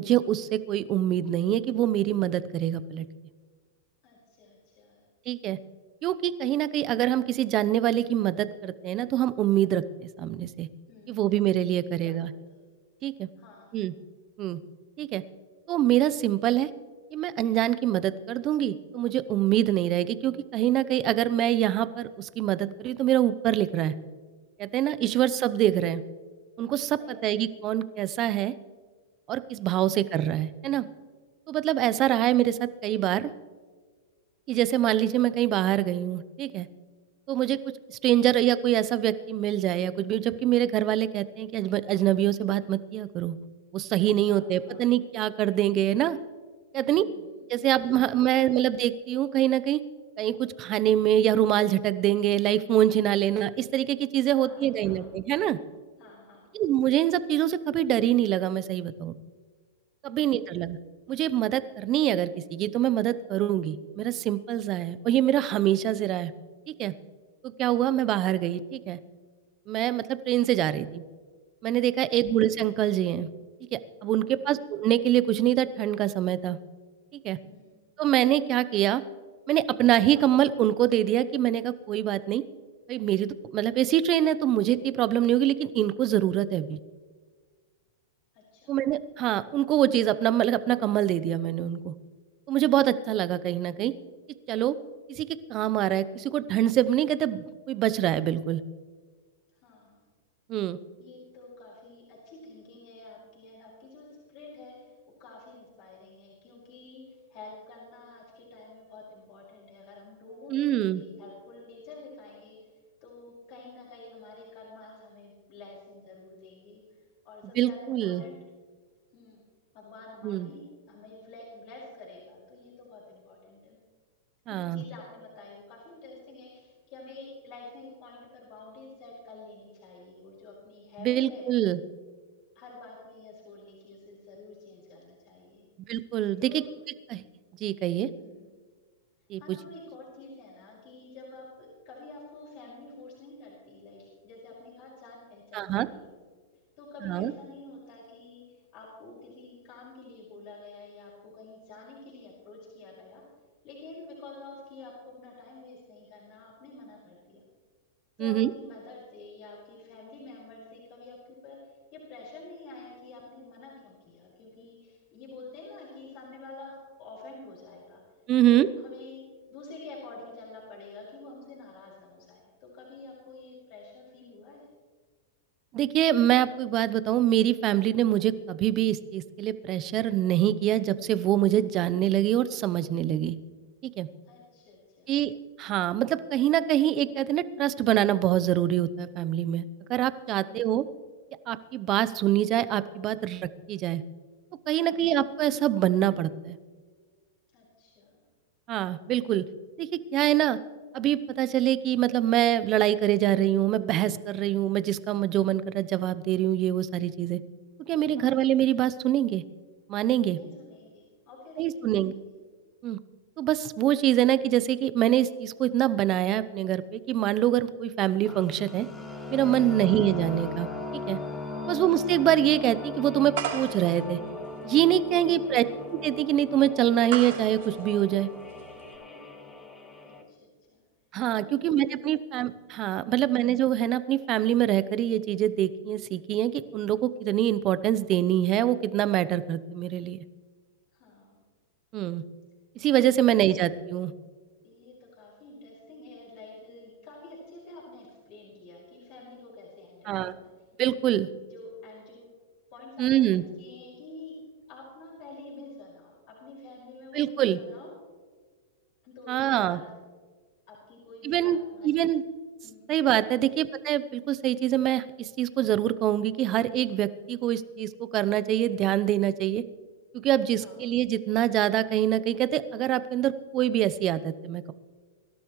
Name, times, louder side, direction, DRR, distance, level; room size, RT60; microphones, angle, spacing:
voice 1, 0.0-3.0 5.3-5.6 6.0-10.7 11.1-12.3 13.0-13.3 13.7-13.9 14.4-14.6 15.0-15.2 15.7-16.7 17.1-23.9 24.6-26.0 26.6-28.5 29.3-30.9 31.5-33.3 34.5-36.7 37.3-37.6 37.9-43.4 43.7-46.2 46.7-47.0 47.5-49.8 50.2-55.6 56.5-59.2 60.0-60.8 61.1-66.3 66.8-66.9 67.4-69.0 69.7-71.0 71.6-73.3 73.7-76.6 77.2-77.4 78.0-79.0 79.5-82.4 82.9-86.8 88.7-91.9 92.5-93.9 94.5-94.8 95.1-98.6 100.5-100.8 110.5-111.0 117.6-118.2 120.2-120.5 124.5-124.8 131.0-131.8 135.9-136.6 137.1-137.2 137.6-138.1 139.3-139.4 145.5-145.9 147.0-147.3 158.2-158.5 168.3-168.7 175.7-183.4 183.8-184.1 185.1-189.6 189.9-190.8 191.5-194.0 194.7-196.6 198.7-199.4 199.8-200.6 200.9-207.4 207.9-209.4 209.9-210.4 211.6-212.1 212.8-213.0 213.4-218.9 219.3-220.7 221.1-221.2 221.7-224.2 224.6-225.6 225.9-228.3 231.1-240.2 241.9-242.2 242.8-244.1 250.1-250.3 250.8-251.3 253.0-253.4 257.1-257.6 259.3-259.8 261.2-261.6 261.8-262.2 262.9-269.6 270.2-274.7, right 12 dB, 35° right, 15 dB, 0.7 m, -25 dB
voice 2, 4.0-5.1 10.9-11.5 11.8-12.2 12.5-12.6 13.4-13.7 25.0-25.4 27.0-27.3 29.9-30.1 44.2-44.9 46.8-47.3 47.6-47.8 48.3-48.6 54.3-55.2 56.0-56.5 60.0-60.6 72.0-72.3 74.2-74.5 77.4-77.8 88.3-88.8 99.6-100.1 101.0-104.9 105.2-112.7 113.0-116.8 117.2-118.4 119.1-119.4 119.7-123.8 124.5-131.5 132.6-135.7 136.4-136.7 138.2-138.5 139.4-146.1 146.8-153.2 153.6-157.4 158.2-161.2 161.4-168.0 168.4-169.2 169.5-174.7 184.2-185.2 190.4-190.9 194.7-195.1 197.5-198.2 208.1-208.4 210.3-212.3 219.7-220.0 225.3-225.7 230.0-230.8 231.3-232.1 233.1-233.4 240.9-241.4 243.1-243.5 244.6-250.5 251.4-252.3 252.7-254.4 254.7-257.9 259.0-259.8 260.7-262.0 262.6-262.8 263.4-263.6 270.6-270.8, left 3 dB, 50° left, -4 dB, 5.4 m, -48 dB
sound 1, 218.3-230.2, left 2 dB, 15° left, 2.4 m, -38 dB
sound 2, 223.3-229.0, right 9 dB, 70° right, 5.3 m, -37 dB
24.0 x 12.5 x 3.2 m, 1.5 s
hypercardioid pair, 120°, 0 cm